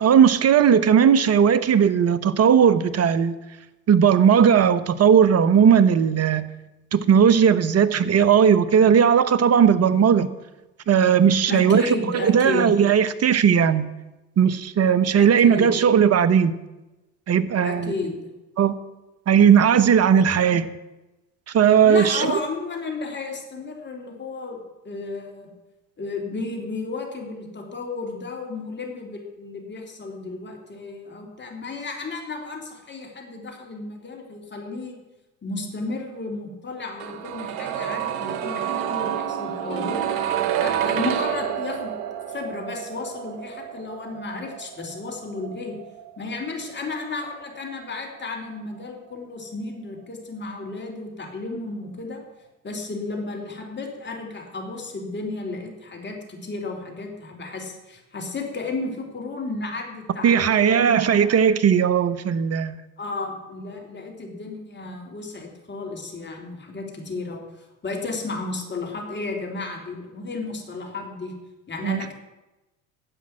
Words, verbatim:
اه المشكلة اللي كمان مش هيواكب التطور بتاع ال- البرمجة أو التطور عموما ال- التكنولوجيا بالذات في الاي اي وكده ليه علاقة طبعا بالبرمجة. فمش هيواكب أكيد كل ده، أكيد يا هيختفي يعني. مش مش هيلاقي مجال أكيد شغل بعدين. هيبقى أكيد. اه هينعزل عن الحياة. لا هو فالشغل عموما اللي هيستمر اللي هو آه، آه، بي- بيواكب التطور ده وملم باللي بيحصل دلوقتي او بتاع ما يعني انا انصح اي حد دخل المجال يخليه مستمر مطلع على كل حاجة، عارف على كل حاجة إيه اللي بيحصل حواليه. حتى مجرد ياخد خبرة بس وصلوا لإيه، حتى لو أنا ما عرفتش بس وصلوا لإيه. ما يعملش. أنا أنا أقول لك أنا بعدت عن المجال كله سنين، ركزت مع أولادي وتعليمهم وكده. بس لما حبيت أرجع أبص الدنيا لقيت حاجات كتيرة وحاجات بحس حسيت كأن في قرون عدت في عليا. حياة فايتاكي اه في ال... اه لا لقيت الدنيا وسعت خالص يعني وحاجات كتيرة. وبقيت اسمع مصطلحات ايه يا جماعة دي وايه المصطلحات دي. يعني انا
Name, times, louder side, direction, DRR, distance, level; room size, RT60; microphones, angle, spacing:
voice 1, 0.0-3.4 3.9-6.4 6.9-10.4 10.9-11.9 12.2-13.9 14.4-16.5 17.3-17.9 18.6-18.7 19.3-20.7 21.5-22.4 60.2-62.8 71.8-72.0, right 7 dB, 40° right, 14 dB, 1.0 m, -17 dB
voice 2, 11.5-12.7 15.2-15.7 17.6-18.3 20.1-20.4 21.8-24.6 24.8-25.5 26.0-35.0 35.4-40.0 40.6-41.9 42.3-45.8 46.2-52.2 52.6-61.3 63.0-71.3 71.7-72.1, left 3 dB, 25° left, 1 dB, 3.6 m, -33 dB
sound 1, 37.0-48.8 49.1-49.2, right 10 dB, 65° right, 1.4 m, -29 dB
10.5 x 7.4 x 9.7 m, 1.0 s
hypercardioid pair, 75°, 40 cm